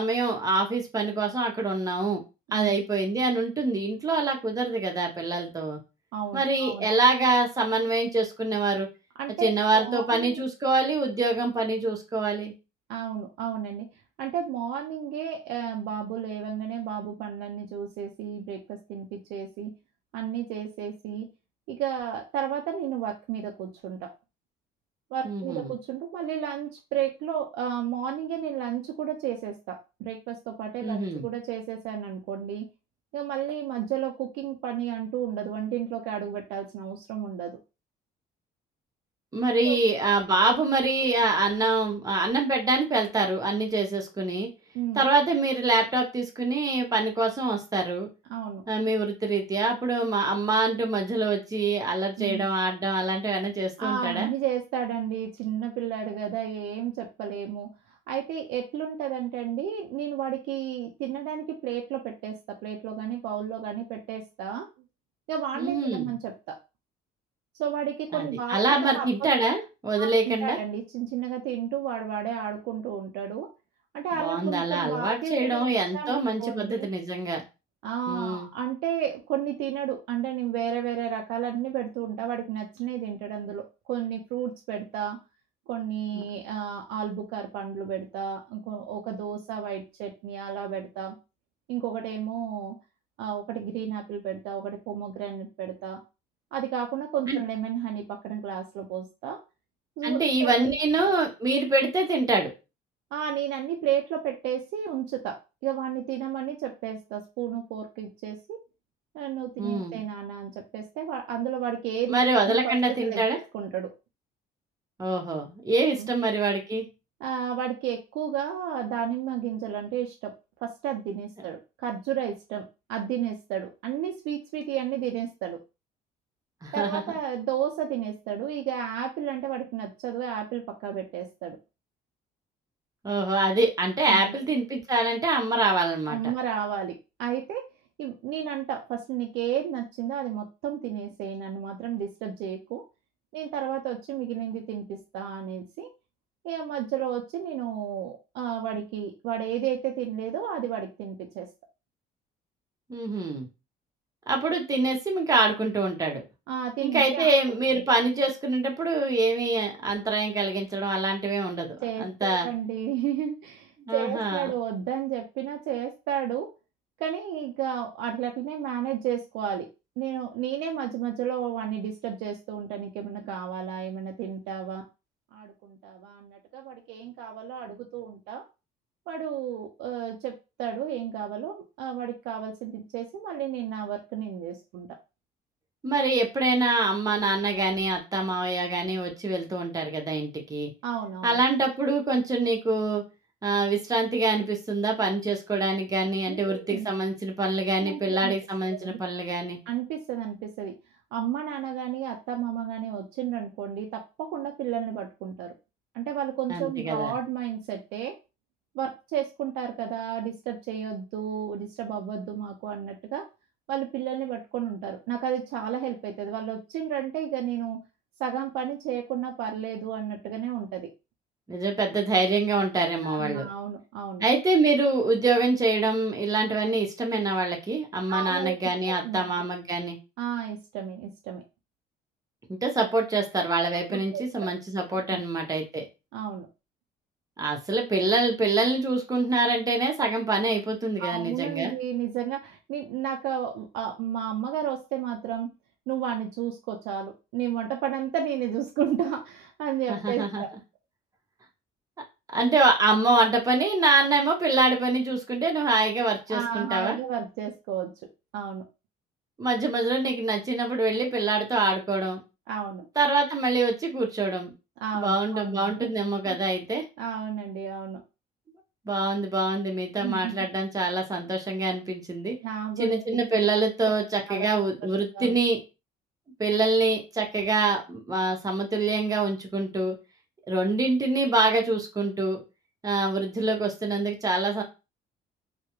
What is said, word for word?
సమయం ఆఫీస్ పని కోసం అక్కడున్నాము. అదయిపోయింది అనుంటుంది. ఇంట్లో అలా కుదరదు గదా! పిల్లలతో. అవును. మరి అవును. ఎలాగా సమన్వయం చేసుకునేవారు? అంటే చిన్నవారితో పని మార్నింగ్ చూసుకోవాలి, ఉద్యోగం పని చూసుకోవాలి. అవును. అవునండి. అంటే మార్నింగే ఆహ్, బాబు లేవంగానే బాబు పనులన్నీ చూసేసి, బ్రేక్‌ఫాస్ట్ తినిపిచ్చేసి, అన్నీ చేసేసి, ఇక తర్వాత నేను వర్క్ మీద కూర్చుంటా. వర్క్ హుహు. మీద కూర్చుంటూ మళ్ళీ లంచ్ బ్రేక్‌లో ఆహ్, మార్నింగే నేను లంచ్ కూడా చేసేస్తా. బ్రేక్‌ఫాస్ట్‌తో పాటే హుహు. లంచ్ కూడా చేసేసాననుకోండి, ఇక మళ్ళీ మధ్యలో కుకింగ్ పని అంటూ ఉండదు. వంటింట్లోకి అడుగు పెట్టాల్సిన అవసరం ఉండదు. మరి సో ఆహ్, బాబు మరి ఆహ్, అన్నం ఆహ్, అన్నం పెట్టడానికి వెళ్తారు అన్నీ చేసేసుకుని. హ్మ్. తర్వాత మీరు ల్యాప్‌టాప్ తీసుకొని పని కోసం వస్తారు. అవును. ఆహ్, మీ వృత్తిరీత్యా. అప్పుడు మా అమ్మ అంటూ మధ్యలో వచ్చి అల్లరి హ్మ్. చేయడం, ఆడడం అలాంటివేమైనా చేస్తూ ఆ! ఉంటాడా? అన్నీ చేస్తాడండి. చిన్న పిల్లాడు గదా! ఏం చెప్పలేము. అయితే ఎట్లుంటదంటే అండి, నేను వాడికి తినడానికి ప్లేట్‌లో పెట్టేస్తా. ప్లేట్‌లో గానీ, బౌల్‌లో గానీ పెట్టేస్తా. ఇక వాడినే హుహు. తినమని చెప్తా. సో, వాడికి కొన్ని అది. అలా బాధ్యతలు మరి తింటాడా అప్పగిస్తా. ఆ! వదిలేయకండా? తింటాడండి. చిన్న చిన్నగా తింటూ వాడు వాడే ఆడుకుంటూ ఉంటాడు. అంటే అలా బావుంది. కొన్ని అలా కొన్ని అలవాటు బాధ్యతలు చేయడం ఎంతో మంచి ఇచ్చామనుకోండి పద్ధతి నిజంగా. ఆ! హ్మ్. అంటే కొన్ని తినడు. అంటే నేను వేరే వేరే రకాలన్నీ పెడుతూ ఉంటా. వాడికి నచ్చినయి తింటాడు అందులో. కొన్ని ఫ్రూట్స్ పెడతా. కొన్ని ఆహ్, ఆల్బుకార్ పండ్లు పెడతా. ఇంకో ఒక దోస వైట్ చట్నీ అలా పెడతా. ఇంకొకటేమో ఆహ్, ఒకటి గ్రీన్ యాపిల్ పెడతా. ఒకటి పొమోగ్రానేట్ పెడతా. అది కాకుండా కొంచెం అన్ లెమన్ హనీ పక్కన గ్లాస్‌లో పోస్తా. సో, అంటే ఇక ఇవన్నీను మీరు పెడితే తింటాడు. ఆ! నేనన్నీ ప్లేట్‌లో పెట్టేసి ఉంచుతా. ఇక వాడిని తినమని చెప్పేస్తా. స్పూను, ఫోర్క్ ఇచ్చేసి ఆహ్, "నువ్వు హ్మ్. తినేసేయి నాన్న" అని చెప్పేస్తే వ అందులో వాడికి ఏది మరి ఇష్టమో వదలకుండా ఫస్ట్ సెలెక్ట్ తింటాడా? చేసుకుంటాడు. ఓహో! హ్మ్. ఏవిష్టం మరి వాడికి? ఆహ్, వాడికి ఎక్కువగా దానిమ్మ గింజలంటే ఇష్టం. ఫస్ట్ అది తినేస్తాడు. ఖర్జూర ఇష్టం. అది తినేస్తాడు. అన్ని స్వీట్ స్వీట్‌యి తినేస్తాడు. తర్వాత దోస తినేస్తాడు. ఇక యాపిల్ అంటే వాడికి నచ్చదు. యాపిల్ పక్కకు పెట్టేస్తాడు. ఓహో! అది. అంటే హ్మ్. యాపిల్ తినిపించాలంటే అమ్మ రావాలనమాట. అమ్మ రావాలి. అయితే ఇవ్ నేనంటా ఫస్ట్ నీకేది నచ్చిందో అది మొత్తం తినేసేయి. నన్ను మాత్రం డిస్టర్బ్ చేయకు. నేను తర్వాతొచ్చి మిగిలింది తినిపిస్తా అనేసి, ఇగ మధ్యలో వచ్చి నేను ఆహ్, వాడికి వాడేదైతే తినలేదో అది వాడికి తినిపిచ్చేస్తా. హుహు. అప్పుడు తినేసి ఇంక ఆడుకుంటూ ఉంటాడు. ఆ! తినేసి ఇంకైతే మీరు ఆడుకుంటాడు. పని చేసుకునేటప్పుడు ఏమి అంతరాయం కలిగించడం అలాంటివేం ఉండదు. అంతా చేస్తాడండి. ఆహా! చేస్తాడు. వద్దని చెప్పినా చేస్తాడు. కానీ ఇక అట్లట్లనే మేనేజ్ చేసుకోవాలి. నేను నేనే మధ్య మధ్యలో వాడిని డిస్టర్బ్ చేస్తూ ఉంటా. "నీకేమన్నా కావాలా? ఏమన్నా తింటావా? ఆడుకుంటావా?" అన్నట్టుగా వాడికి ఏం కావాలో అడుగుతూ ఉంటా. వాడు ఆహ్, చెప్తాడు ఏం కావాలో. ఆహ్, వాడికి కావాల్సింది ఇచ్చేసి మళ్ళీ నేను నా వర్క్ నేను చేసుకుంటా. మరి ఎప్పుడైనా అమ్మ, నాన్న గాని, అత్త, మావయ్య గాని వచ్చి వెళ్తూ ఉంటారు కదా ఇంటికి. అవునవును. అలాంటప్పుడు కొంచెం నీకు ఆహ్, విశ్రాంతిగా అనిపిస్తుందా? పని చేసుకోవడానికి గాని, అంటే వృత్తికి హ్మ్. సంబంధించిన పనులు గాని, పిల్లాడికి సంబంధించిన అనిపిస్తదండి. పనులు గాని? అనిపిస్తది. అనిపిస్తది. అమ్మ, నాన్న గాని, అత్త, మామ గాని వచ్చిండ్రనుకోండి తప్పకుండా పిల్లల్ని పట్టుకుంటారు. అంటే వాళ్ళు కొంచెం అంతే కదా! Broad mind సెట్టే. వర్క్ చేసుకుంటారు కదా! డిస్టర్బ్ చేయొద్దు, డిస్టర్బ్ అవ్వద్దు మాకు అన్నట్టుగా వాళ్ళు పిల్లల్ని పట్టుకొనుంటారు. నాకది చాలా హెల్ప్ అయితది. వాళ్ళొచ్చిండ్రంటే ఇక నేను సగం పని చేయకున్నా పర్లేదు అన్నట్టుగానే ఉంటది. నిజం పెద్ద ధైర్యంగా ఉంటారేమో ఆ! వాళ్ళు. అవును. అవును. అయితే మీరు ఉద్యోగం చేయడం ఇలాంటివన్నీ ఇష్టమేనా వాళ్ళకి? అమ్మ, ఆ! నాన్నకి గాని, అత్త, వాళ్ళకిష్టమేనండి. మామకి గాని? ఆ! ఇష్టమే. ఇష్టమే. అంటే సపోర్ట్ చేస్తారు. వాళ్ళ వైపు సపోర్ట్ నుంచి సో, చేస్తారు. మంచి సపోర్ట్ హ్మ్. అనమాట అయితే. అవును. అసలు పిల్లలు పిల్లల్ని చూసుకుంటున్నారంటేనే సగం పని అయిపోతుంది గదా! నిజంగా. అవునండి. నిజంగా ని నాకా ఆహ్, మా అమ్మగారొస్తే మాత్రం "నువ్వు వాడిని చూసుకో చాలు. నీ వంట పనంతా నేనే జూసుకుంటా" అని జెప్పేస్తా. అంటే అమ్మ వంట పని, నాన్నేమో పిల్లాడి పని చూసుకుంటే నువ్వు హాయిగా వర్క్ ఆ! చేసుకుంటావా? హాయిగా వర్క్ చేసుకోవచ్చు. అవును. మధ్య మధ్యలో నీకు నచ్చినప్పుడు వెళ్లి పిల్లాడితో ఆడుకోవడం. అవును. తర్వాత మళ్ళీ వచ్చి కూర్చోవడం. అవును. బావుండు అవునండి. బావుంటుందేమో కదా! అయితే. అవునండి. అవును. బావుంది. బావుంది. మీతో మాట్లాడడం చాలా సంతోషంగా అనిపించింది. నాకు చిన్న గూడా అండి. చిన్న మీతో పిల్లలతో మాట్లాడడం చాలా చక్కగా వ సంతోషంగా ఉంది. వృత్తిని, పిల్లల్ని చక్కగా ఆహ్, సమతుల్యంగా ఉంచుకుంటూ, రెండింటిని బాగా చూసుకుంటూ ఆహ్, వృద్ధిలోకొస్తున్నందుకు చాలా సం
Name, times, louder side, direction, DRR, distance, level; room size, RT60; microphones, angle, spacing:
voice 1, 0.0-2.2 2.5-5.8 6.3-8.9 9.4-12.5 25.2-25.7 30.8-31.2 39.3-44.5 45.0-48.1 48.7-54.3 65.5-66.1 68.1-70.6 74.2-77.4 78.1-78.5 86.1-86.2 97.3-97.4 100.0-102.5 109.6-110.0 112.1-113.4 115.0-116.9 126.6-127.0 133.0-136.3 152.9-153.5 154.3-156.2 156.8-162.5 163.9-164.5 185.8-190.7 191.2-193.0 193.4-199.6 206.5-207.1 221.5-223.5 224.2-230.0 232.5-235.8 237.4-241.7 249.9-250.4 252.3-257.0 259.4-262.2 263.0-264.5 264.9-266.8 268.9-272.4 272.8-275.6 276.4-280.0 280.5-282.4 282.8-284.6, right 3 dB, 20° right, 2 dB, 0.7 m, -25 dB
voice 2, 6.1-6.9 9.2-10.4 12.9-13.9 14.2-19.7 20.1-21.3 21.7-24.1 25.1-32.7 33.1-37.6 39.6-39.8 44.7-45.0 48.3-48.6 52.2-52.4 53.8-57.7 58.1-62.3 62.6-64.7 65.3-66.5 67.6-68.6 68.9-69.1 70.0-73.5 73.9-76.9 77.8-85.2 85.7-91.1 91.7-92.8 93.2-96.0 96.5-99.4 100.0-100.7 103.1-105.4 105.6-108.6 109.1-112.7 113.0-113.9 116.0-116.1 117.2-120.3 120.6-122.6 122.9-125.6 126.7-131.6 134.1-134.3 136.1-137.6 138.0-142.8 143.3-145.9 146.4-151.5 156.5-157.3 161.8-166.5 167.0-169.7 170.0-174.8 175.3-178.4 179.1-180.3 180.6-184.9 190.8-191.4 196.3-196.9 197.8-198.3 198.7-199.0 199.7-200.7 201.1-204.0 204.3-205.5 205.9-208.1 208.7-213.2 213.7-217.8 218.2-220.8 223.0-224.2 228.1-228.6 228.9-229.2 230.2-231.4 233.9-234.5 235.1-235.2 236.1-236.5 241.0-245.5 245.9-250.5 256.3-257.9 258.3-258.6 262.5-262.8 264.8-265.9 267.0-268.0 270.0-270.5 272.4-273.0 273.3-273.5 274.3-274.5 274.8-274.9 275.1-275.4, right 10 dB, 90° right, 3 dB, 0.4 m, -32 dB
2.2 x 2.1 x 2.9 m, 0.29 s
cardioid pair, 110°, 17 cm